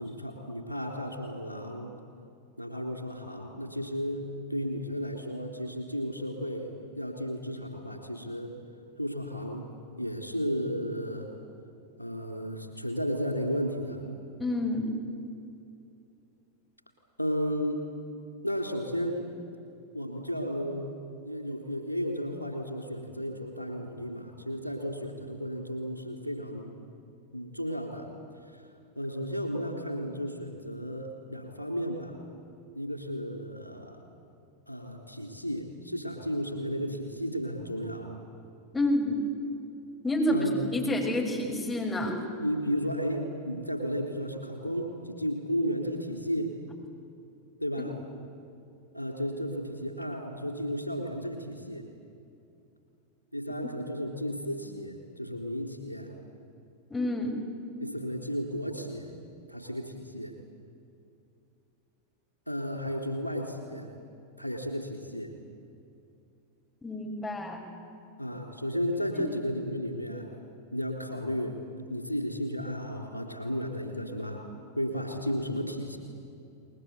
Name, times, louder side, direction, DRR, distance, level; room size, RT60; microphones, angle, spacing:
voice 1, 0.0-1.9 2.6-8.6 9.0-11.3 12.0-14.2 17.2-17.9 18.4-19.3 19.9-20.9 21.2-26.7 27.3-28.1 29.0-32.2 32.8-34.0 34.7-38.1 40.3-40.7 42.4-46.6 47.6-48.0 48.9-51.9 53.3-56.1 57.8-59.1 59.5-60.4 62.5-63.9 64.4-65.3 68.2-70.3 70.7-71.6 71.9-74.4 74.8-76.0, equal, 85° right, 2 dB, 3.9 m, -33 dB
voice 2, 14.4-15.0 38.7-39.3 40.0-42.2 56.9-57.4 66.8-67.6, left 1 dB, 10° left, 0 dB, 6.1 m, -28 dB
29.5 x 21.0 x 8.0 m, 2.6 s
figure-of-eight pair, 90°, 0 cm